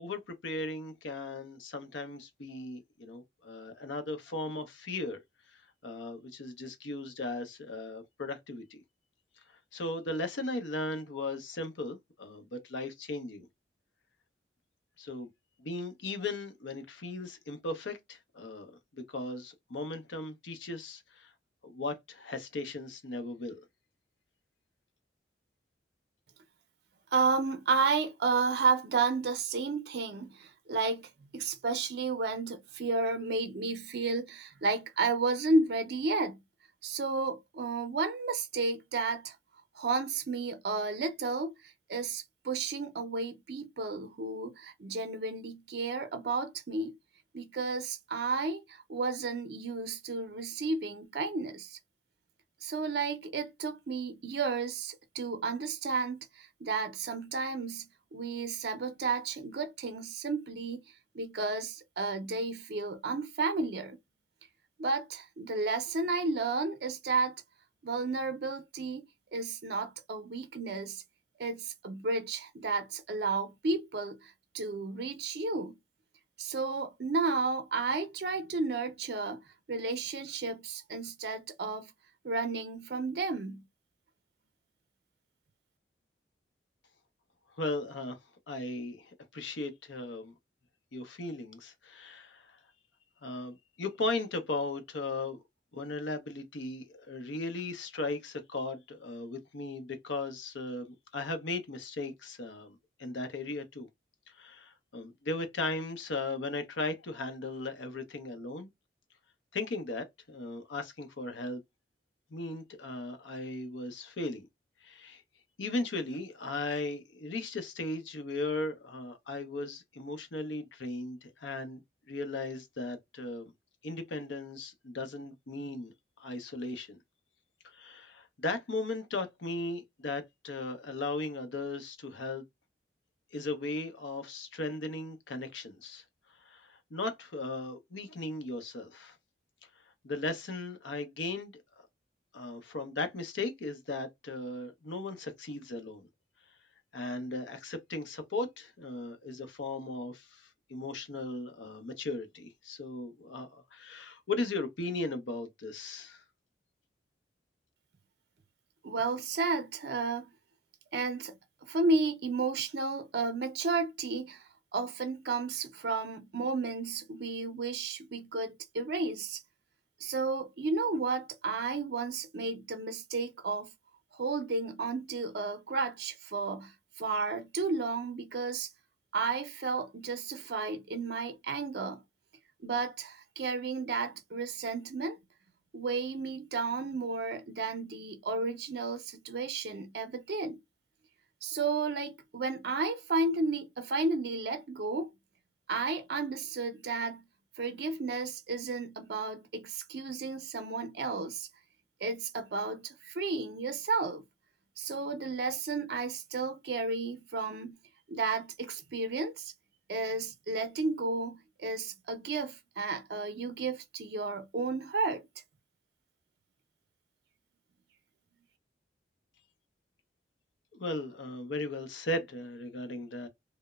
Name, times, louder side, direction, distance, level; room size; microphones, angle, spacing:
voice 1, 0.0-5.2 5.5-8.8 9.7-13.5 15.0-15.3 15.6-21.3 21.6-23.6 87.6-88.2 88.5-90.3 90.9-92.5 93.2-95.4 95.7-103.9 104.4-108.7 109.5-111.6 112.3-114.5 114.8-115.2 115.6-121.8 122.1-123.5 123.8-127.0 127.7-132.4 133.3-136.0 136.4-139.2 140.0-141.6 142.3-146.1 146.9-156.2 220.7-223.3, left 2 dB, 90° left, 0.6 m, -37 dB
voice 2, 27.1-36.4 36.8-39.4 39.7-47.0 47.3-51.8 52.6-57.9 58.1-60.8 61.1-64.0 64.8-67.4 67.8-71.0 71.4-75.7 76.4-79.4 79.7-81.9 82.2-83.6 158.8-160.3 160.9-161.4 161.6-164.4 164.7-169.4 170.0-173.7 174.1-178.7 179.1-182.0 182.6-185.2 185.7-190.6 191.4-195.1 195.7-197.2 197.6-201.5 202.0-204.2 204.8-207.8 208.1-209.5 209.9-215.2, right 4 dB, 60° right, 0.5 m, -32 dB
2.9 x 2.0 x 2.2 m
head